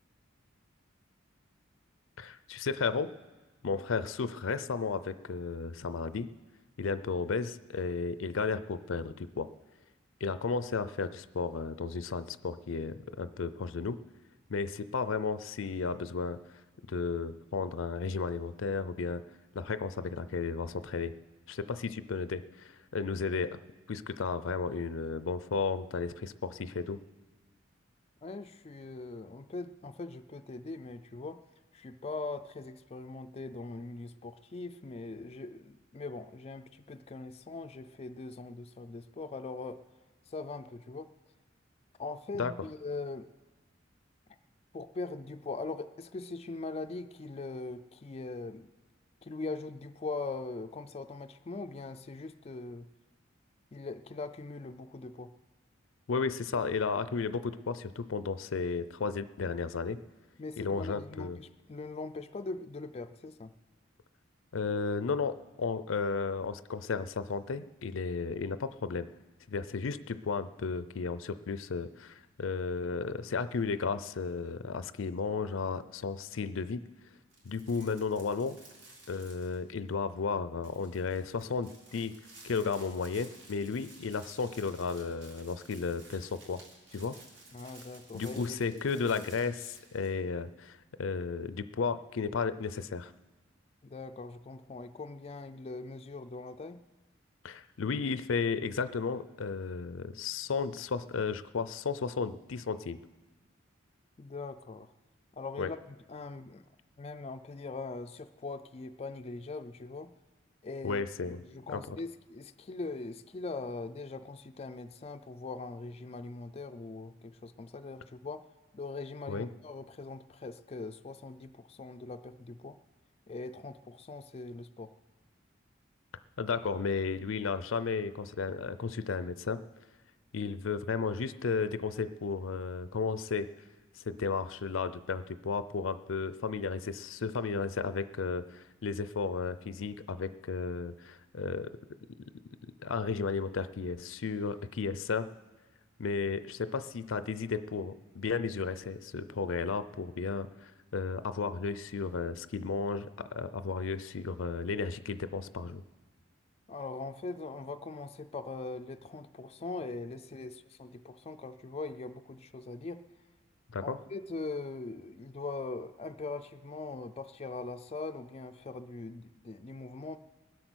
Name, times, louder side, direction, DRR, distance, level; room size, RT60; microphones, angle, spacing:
voice 1, 2.2-3.1 3.6-6.3 6.8-9.5 10.2-14.0 14.5-16.4 16.9-19.2 19.5-21.1 21.5-23.6 23.9-27.0 42.4-42.5 56.1-60.0 60.6-61.4 64.5-69.1 69.5-76.8 77.4-78.6 79.1-82.2 82.4-86.6 86.9-87.2 88.1-93.1 97.4-103.0 105.6-105.7 110.8-111.4 111.7-112.0 119.3-119.5 126.4-129.6 130.3-133.5 134.0-141.8 142.8-145.3 146.0-155.8 163.7-164.0, left 5 dB, 90° left, 13 dB, 0.5 m, -33 dB
voice 2, 28.2-31.4 31.7-39.8 40.3-41.1 42.0-43.3 44.7-48.7 49.2-52.9 53.7-55.3 60.4-63.5 87.5-88.6 88.9-89.0 93.8-96.8 104.2-104.9 105.3-106.6 107.0-110.1 110.6-118.4 118.7-122.8 123.3-125.0 156.7-163.0 163.8-170.2, left 3 dB, 30° left, 8 dB, 0.4 m, -41 dB
sound 1, 77.3-79.9 80.2-80.3 80.6-90.1, right 2 dB, 65° right, 2.8 m, -55 dB
21.5 x 8.0 x 6.2 m, 1.2 s
head